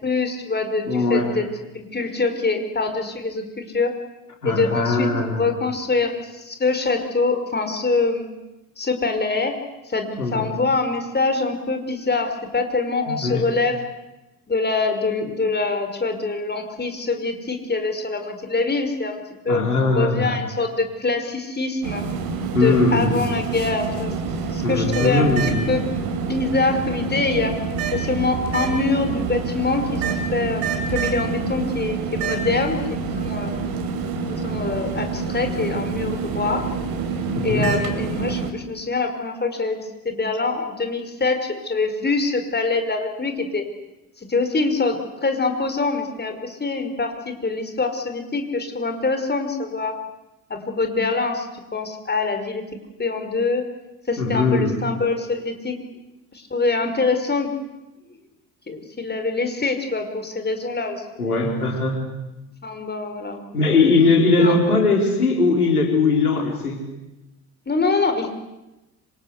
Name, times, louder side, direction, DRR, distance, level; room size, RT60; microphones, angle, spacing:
voice 1, 0.0-1.5 1.7-4.0 4.4-5.1 5.3-8.3 8.8-9.6 9.9-13.8 14.5-19.2 19.4-22.0 22.5-24.1 24.5-25.9 26.3-27.6 27.9-33.5 34.3-36.7 37.4-43.7 44.2-49.9 50.5-52.6 53.0-53.7 54.1-55.8 56.3-57.5 58.7-61.4 62.6-63.8 64.4-64.8 67.7-68.3, left 3 dB, 20° left, 6 dB, 5.2 m, -24 dB
voice 2, 0.9-1.3 4.4-5.5 10.2-10.5 13.1-13.4 19.5-20.3 22.5-23.3 24.6-25.8 37.3-37.7 54.2-54.8 61.2-62.0 63.5-66.9, left 3 dB, 85° left, 2 dB, 4.3 m, -20 dB
sound 1, 21.8-38.5, right 5 dB, 55° right, 4.3 m, -27 dB
26.5 x 26.5 x 8.3 m, 0.98 s
figure-of-eight pair, 60°, 44 cm